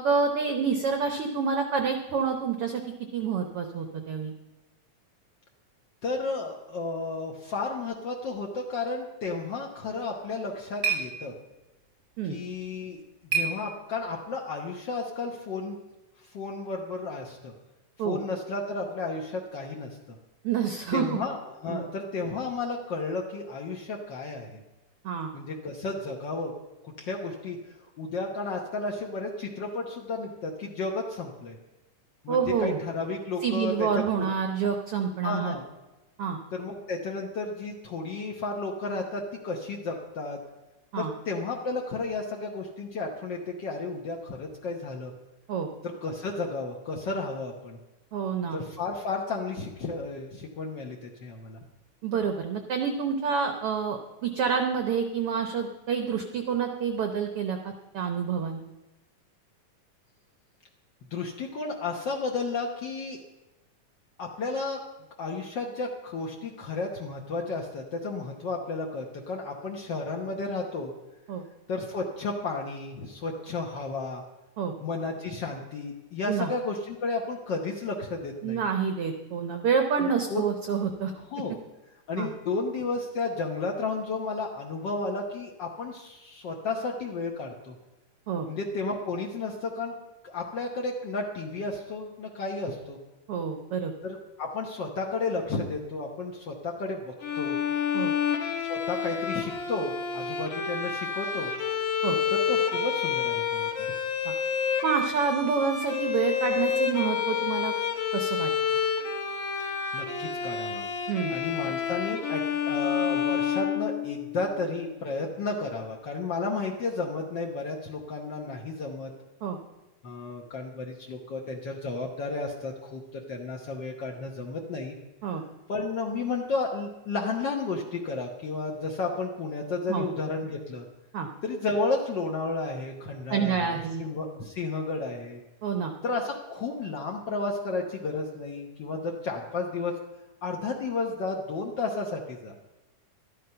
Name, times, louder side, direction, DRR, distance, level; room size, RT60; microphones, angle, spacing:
voice 1, 0.0-2.8 3.1-4.3 12.2-12.4 18.0-18.2 20.4-21.2 21.7-21.9 25.0-25.3 32.3-32.8 33.4-35.6 36.2-36.4 40.9-41.1 45.5-45.7 48.1-48.6 52.0-57.6 57.9-58.6 71.3-71.4 74.6-74.7 76.3-76.5 78.4-81.1 82.2-82.3 88.3-88.5 93.3-93.9 97.9-98.1 102.0-102.2 104.2-104.3 104.8-107.7 108.1-108.5 111.1-111.3 119.4-119.6 125.2-125.4 129.9-130.1 131.1-131.3 133.3-134.0 135.6-135.9, right 6 dB, 75° right, 6 dB, 1.3 m, -28 dB
voice 2, 6.0-11.3 12.2-13.0 13.3-15.8 16.2-17.5 18.0-20.2 20.9-24.6 25.3-26.5 26.8-31.6 32.2-34.3 35.2-35.6 36.5-40.4 41.0-45.1 45.8-47.8 48.5-51.6 61.1-63.2 64.2-64.8 65.2-70.9 71.7-74.2 74.8-78.6 80.0-80.4 81.1-81.6 82.1-87.7 88.4-89.9 90.2-93.0 94.0-97.6 98.6-101.5 102.3-103.9 109.5-109.6 109.9-110.9 111.3-119.1 120.0-125.0 125.7-130.9 131.4-135.4 136.0-139.9 140.4-142.7, left 3 dB, 75° left, 0 dB, 1.0 m, -32 dB
sound 1, 10.1-14.3, right 5 dB, 25° right, 0.8 m, -34 dB
Bowed string instrument, 97.2-114.4, left 7 dB, 55° left, 1.4 m, -29 dB
13.0 x 11.0 x 5.6 m, 1.1 s
omnidirectional pair, 3.7 m